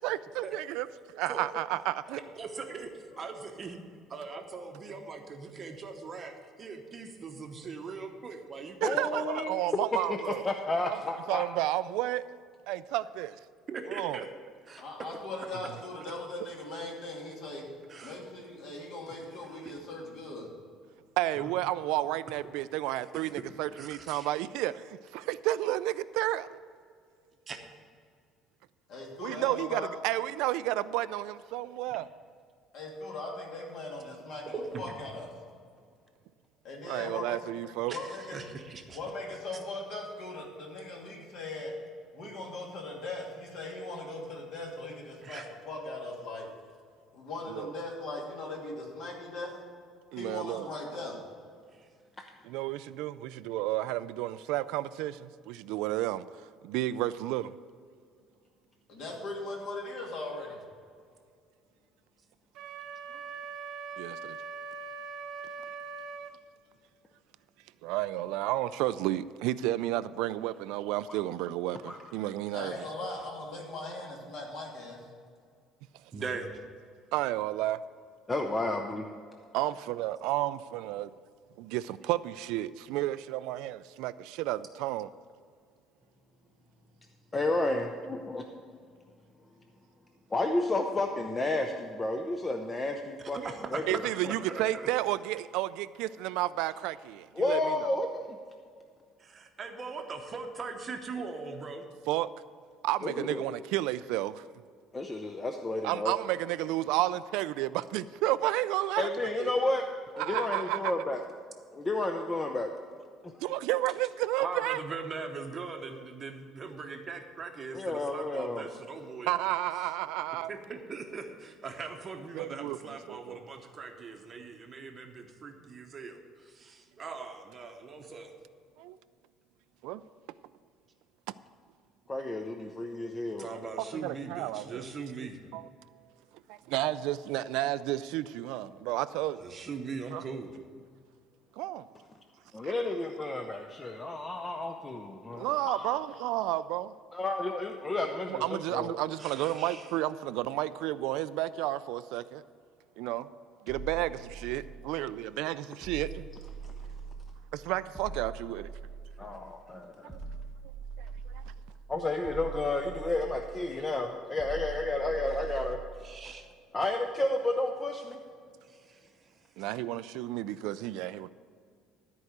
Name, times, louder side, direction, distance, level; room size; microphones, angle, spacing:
voice 1, 0.0-2.2 8.8-10.4 10.9-11.0 11.3-12.2 12.7-13.4 13.9-14.3 21.2-26.6 29.2-32.1 36.9-37.9 47.5-47.7 50.1-50.7 52.4-57.6 64.0-64.4 67.8-72.7 77.1-77.8 79.5-81.1 81.6-85.1 93.9-97.9 102.1-102.3 102.8-104.5 105.8-109.5 110.2-110.9 113.4-114.8 119.3-120.5 122.3-123.4 128.8-129.0 129.8-130.0 133.9-134.9 135.5-135.7 136.5-139.4 140.1-140.2 141.6-141.9 142.6-142.7 145.3-146.9 148.3-152.4 153.0-153.3 153.6-156.3 157.5-158.7 160.1-160.2 161.0-161.5 169.6-171.3, right 15 dB, 85° right, 0.3 m, -32 dB
voice 2, 2.1-2.9 3.2-3.8 4.1-9.0 13.7-14.3 14.7-14.8 17.9-18.2 21.4-21.5 23.7-24.3 27.5-27.6 34.7-34.9 37.9-39.0 45.2-45.4 76.1-76.6 93.3-94.1 94.5-94.9 99.2-101.8 114.4-119.3 120.5-126.2 126.5-128.3 133.4-135.4 139.4-140.5 149.2-149.8 166.0-166.5 168.7-169.0, right 4 dB, 25° right, 0.9 m, -40 dB
voice 3, 8.8-9.6 10.1-10.2 10.4-11.4 71.1-71.2 71.9-72.0 78.3-79.1 87.3-88.4 90.3-93.4 93.7-94.3 97.4-98.4 103.0-103.4 104.9-106.1 109.0-109.8 110.2-111.2 111.7-112.7 117.7-118.6 132.1-133.5 142.5-146.0 147.1-148.9 159.2-160.1 161.9-165.8 166.7-168.2, left 2 dB, 15° left, 0.5 m, -31 dB
voice 4, 14.8-17.6 18.0-20.5 28.9-29.9 32.7-35.3 36.6-37.4 37.9-38.4 38.9-41.7 42.1-46.5 47.1-49.5 50.2-51.2 58.9-60.6 72.5-75.0, left 2 dB, 55° left, 2.7 m, -39 dB
Wind instrument woodwind instrument, 62.5-66.3, right 5 dB, 55° right, 0.8 m, -41 dB
sound 1, 153.7-155.0 155.8-157.4 157.9-159.4 160.1-161.7 162.2-163.6 164.4-166.0, right 4 dB, 5° right, 1.1 m, -42 dB
13.5 x 4.8 x 8.0 m
cardioid pair, 165°, 0 cm